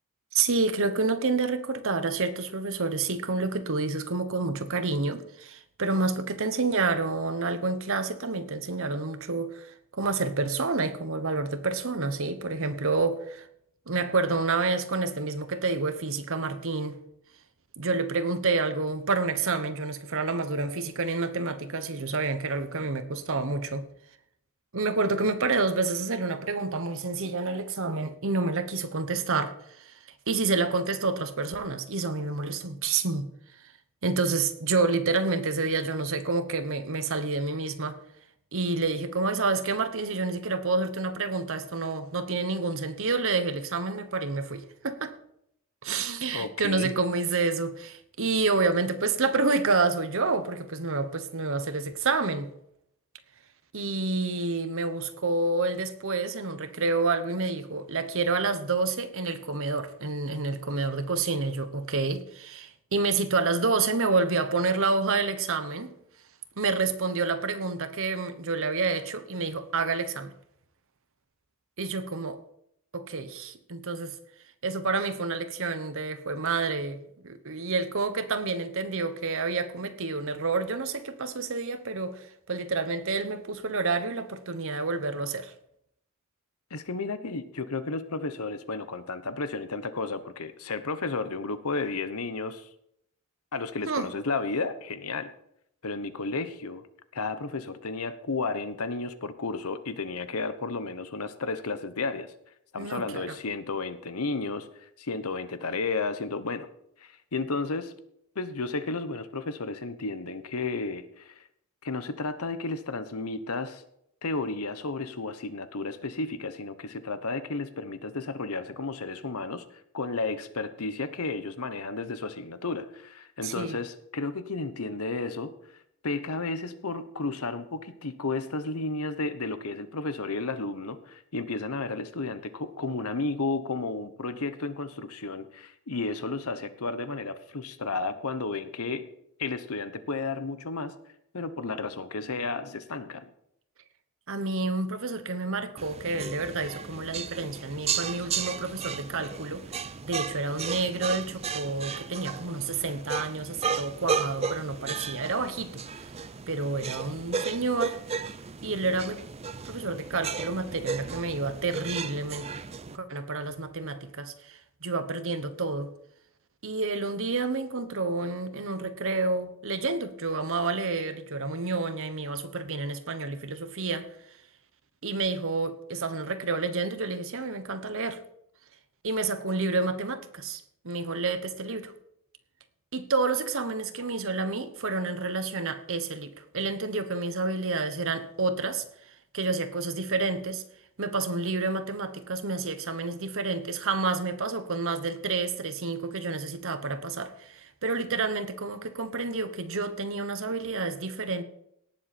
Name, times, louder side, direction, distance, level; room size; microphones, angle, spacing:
voice 1, 0.3-9.7 9.9-13.4 13.9-17.0 17.8-23.9 24.7-29.5 29.8-29.9 30.3-33.3 34.0-38.0 38.5-45.1 45.8-52.5 53.7-65.9 66.6-70.3 71.8-72.4 72.9-74.1 74.6-85.5 93.9-94.1 102.8-103.3 123.4-123.8 144.3-156.0 156.5-158.0 158.6-159.2 159.6-162.5 162.9-165.9 166.6-174.1 175.0-178.2 179.0-181.9 182.9-188.8 189.3-190.6 191.0-201.4, right 3 dB, 65° right, 1.1 m, -29 dB
voice 2, 46.3-46.9 86.7-92.7 93.5-95.3 95.8-96.8 97.1-102.3 102.7-104.7 105.0-106.7 107.0-107.9 108.3-111.4 111.8-113.8 114.2-125.5 126.0-139.1 139.4-140.9 141.3-143.3, left 3 dB, 75° left, 1.0 m, -32 dB
sound 1, 145.8-163.0, right 6 dB, 30° right, 0.5 m, -34 dB
18.0 x 7.5 x 4.3 m
head